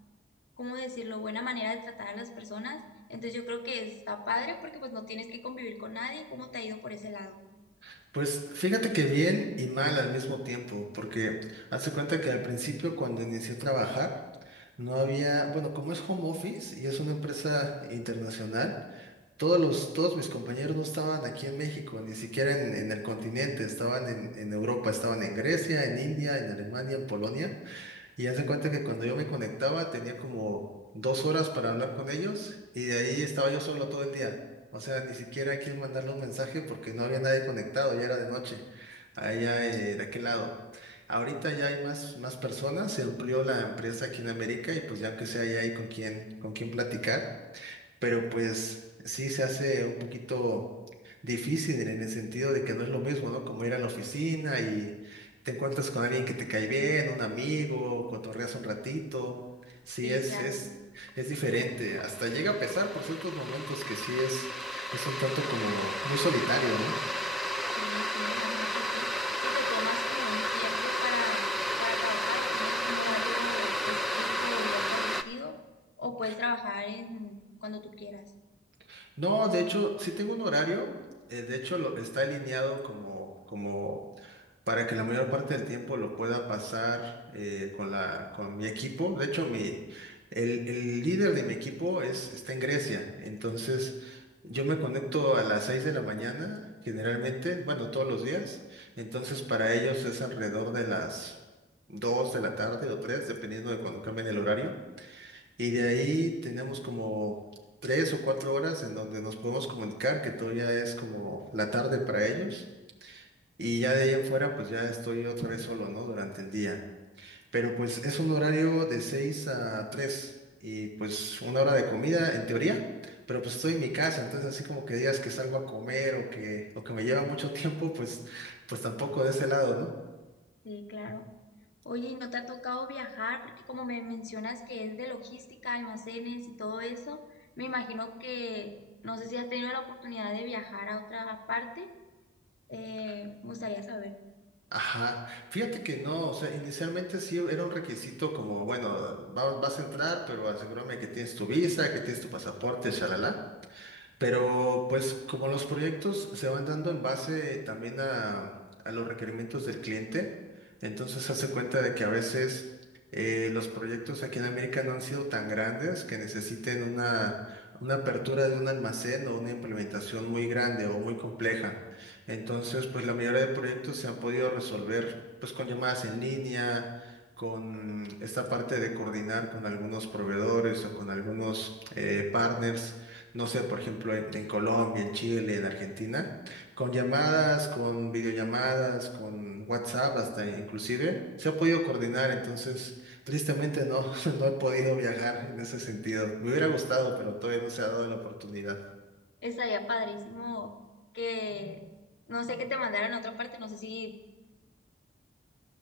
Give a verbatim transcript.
¿cómo decirlo?, buena manera de tratar a las personas. Entonces, yo creo que está padre porque, pues, no tienes que convivir con nadie. ¿Cómo te ha ido por ese lado? Pues fíjate que bien y mal al mismo tiempo, porque hace cuenta que al principio cuando inicié a trabajar, no había, bueno, como es home office y es una empresa internacional, todos los, todos mis compañeros no estaban aquí en México, ni siquiera en, en el continente, estaban en, en Europa, estaban en Grecia, en India, en Alemania, en Polonia, y hace cuenta que cuando yo me conectaba tenía como dos horas para hablar con ellos y de ahí estaba yo solo todo el día. O sea, ni siquiera hay quien mandarle un mensaje porque no había nadie conectado, ya era de noche, allá eh, de aquel lado. Ahorita ya hay más, más personas, se amplió la empresa aquí en América y pues ya que sea, ya hay con quién, con quién platicar, pero pues sí se hace un poquito difícil en el sentido de que no es lo mismo, ¿no? Como ir a la oficina y te encuentras con alguien que te cae bien, un amigo, cotorreas un ratito. Sí, Sí, es, claro. es, es diferente. Hasta llega a pesar por ciertos momentos que sí es, es un tanto como muy solitario, ¿no? Sí, sí, imagínate tú que te tomas como un tiempo para, para trabajar, tienes un horario específico o ya establecido, o puedes trabajar en, cuando tú quieras. No, de hecho, sí tengo un horario. Eh, de hecho, lo, está alineado como, como para que la mayor parte del tiempo lo pueda pasar eh, con la, con mi equipo. De hecho, mi, el, el líder de mi equipo es, está en Grecia. Entonces, yo me conecto a las seis de la mañana, generalmente, bueno, todos los días. Entonces, para ellos es alrededor de las dos de la tarde o tres, dependiendo de cuando cambien el horario. Y de ahí tenemos como tres o cuatro horas en donde nos podemos comunicar, que todavía es como la tarde para ellos. Y ya de ahí en fuera, pues ya estoy otra vez solo, ¿no? Durante el día. Pero pues es un horario de seis a tres y pues una hora de comida en teoría, pero pues estoy en mi casa, entonces así como que digas que salgo a comer o que, o que me lleva mucho tiempo, pues, pues tampoco de ese lado, ¿no? Sí, claro. Oye, ¿y no te ha tocado viajar? Porque como me mencionas que es de logística, almacenes y todo eso, me imagino que no sé si has tenido la oportunidad de viajar a otra parte. Eh, me gustaría saber. Ajá, fíjate que no, o sea, inicialmente sí era un requisito como, bueno, va- vas a entrar, pero asegúrame que tienes tu visa, que tienes tu pasaporte, shalala. Pero pues como los proyectos se van dando en base también a, a los requerimientos del cliente, entonces se hace cuenta de que a veces eh, los proyectos aquí en América no han sido tan grandes que necesiten una, una apertura de un almacén o una implementación muy grande o muy compleja. Entonces, pues la mayoría de proyectos se han podido resolver pues con llamadas en línea, con esta parte de coordinar con algunos proveedores o con algunos eh, partners, no sé, por ejemplo, en, en Colombia, en Chile, en Argentina, con llamadas, con videollamadas, con WhatsApp, hasta inclusive, se ha podido coordinar, entonces, tristemente no, no he podido viajar en ese sentido. Me hubiera gustado, pero todavía no se ha dado la oportunidad. Estaría padrísimo que, no sé, que te mandaran a otra parte, no sé si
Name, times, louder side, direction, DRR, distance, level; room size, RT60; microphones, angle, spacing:
voice 1, 0.6-2.8 3.1-7.4 60.0-60.8 67.8-71.5 71.8-75.6 76.0-78.3 130.6-131.3 131.8-137.2 137.6-141.9 142.7-144.2 199.4-200.8 201.1-201.8 202.3-204.2, left 3 dB, 70° left, 6 dB, 0.8 m, -36 dB
voice 2, 7.8-14.2 14.5-19.1 19.4-30.6 30.9-34.4 34.7-48.8 49.0-50.6 51.0-59.4 59.9-60.6 60.9-66.9 78.9-80.9 81.3-101.4 101.9-107.4 107.8-112.6 113.0-113.3 113.6-116.8 117.2-120.3 120.6-129.9 144.7-153.4 153.7-158.5 158.8-160.3 160.8-162.6 163.1-175.1 175.4-198.8, right 1 dB, 65° right, 3 dB, 1.4 m, -31 dB
sound 1, 61.1-61.2 61.5-75.2, equal, ahead, 0.4 m, -32 dB
14.0 x 5.7 x 6.6 m, 1.1 s
head